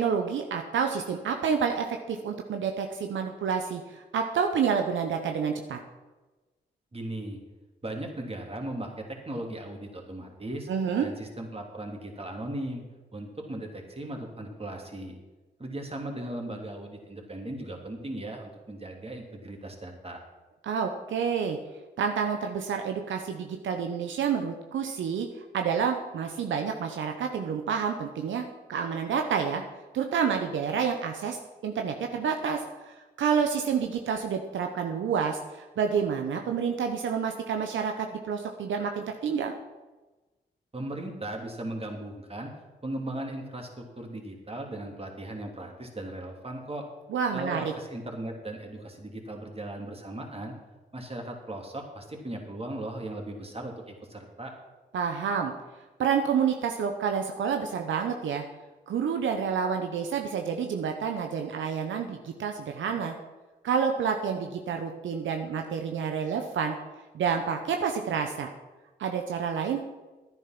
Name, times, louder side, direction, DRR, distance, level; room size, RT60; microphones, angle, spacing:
voice 1, 0.0-5.8 10.7-11.1 20.6-21.6 22.0-25.3 25.5-29.6 29.9-39.5 47.1-47.7 54.9-55.5 56.0-58.4 58.9-63.1 63.6-66.8 67.1-68.5 69.0-69.8, right 6 dB, 80° right, 4 dB, 0.9 m, -29 dB
voice 2, 6.9-7.4 7.8-10.7 11.0-12.8 13.1-15.2 15.6-20.2 40.7-46.9 47.3-50.5 50.9-54.5, right 1 dB, 30° right, 2 dB, 3.0 m, -37 dB
11.0 x 9.2 x 6.0 m, 1.2 s
supercardioid pair, 45°, 19 cm